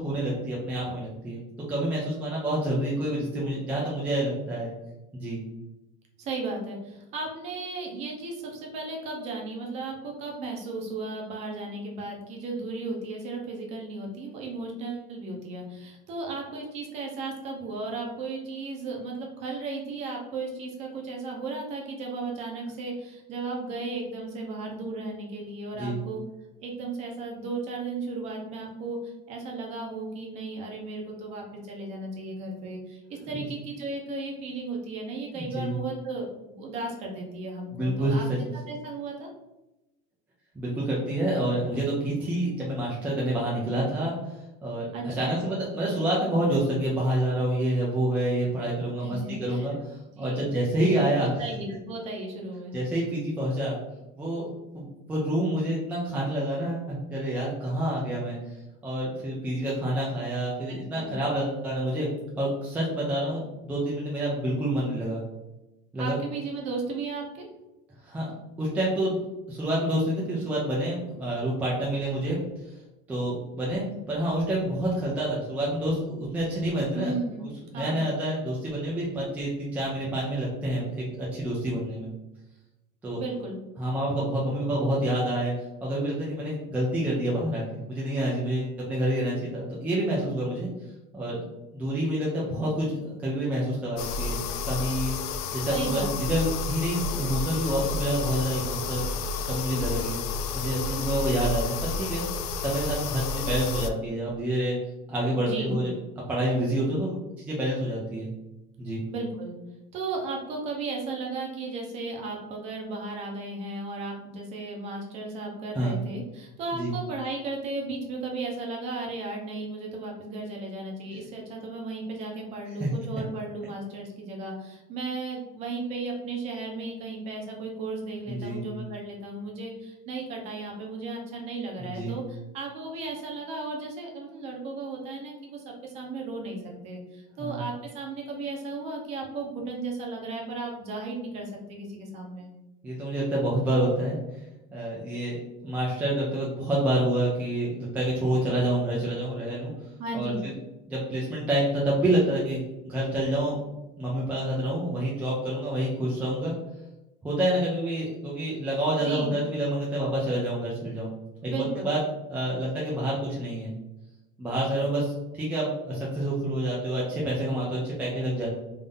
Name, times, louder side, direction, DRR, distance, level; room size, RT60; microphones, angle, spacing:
voice 1, 0.0-1.4 1.7-4.7 5.1-5.4 25.8-25.9 33.3-33.5 35.3-35.8 37.7-38.6 40.5-51.3 52.7-53.8 54.2-54.5 54.7-58.5 58.8-65.2 65.9-66.2 68.0-68.3 68.6-69.2 69.5-72.4 72.6-72.8 73.1-77.1 77.7-82.1 83.0-83.2 83.8-85.5 85.8-90.7 91.1-94.4 94.7-95.1 95.5-99.1 99.4-100.2 100.5-102.2 102.6-104.8 105.1-105.9 106.3-108.3 108.8-109.0 115.7-115.9 116.8-116.9 122.8-122.9 128.3-128.6 131.8-132.2 137.4-137.6 142.8-144.2 144.7-145.4 145.6-149.7 150.1-150.5 150.9-153.6 154.0-156.5 157.2-161.1 161.4-162.0 162.3-163.7 164.4-168.5, right 1 dB, 5° right, -5 dB, 0.4 m, -28 dB
voice 2, 6.2-26.2 26.6-38.2 38.7-39.3 44.9-45.4 49.0-49.7 50.2-50.5 51.2-52.8 60.7-61.1 66.0-67.5 76.9-77.5 77.7-78.1 83.1-83.6 95.7-96.1 105.4-105.8 109.1-109.6 109.9-142.5 150.0-150.4 159.0-159.4 161.4-161.9, right 3 dB, 30° right, 0 dB, 0.8 m, -35 dB
sound 1, 94.0-103.9, left 4 dB, 70° left, 0.4 m, -31 dB
3.5 x 2.7 x 3.6 m, 0.96 s
cardioid pair, 180°, 21 cm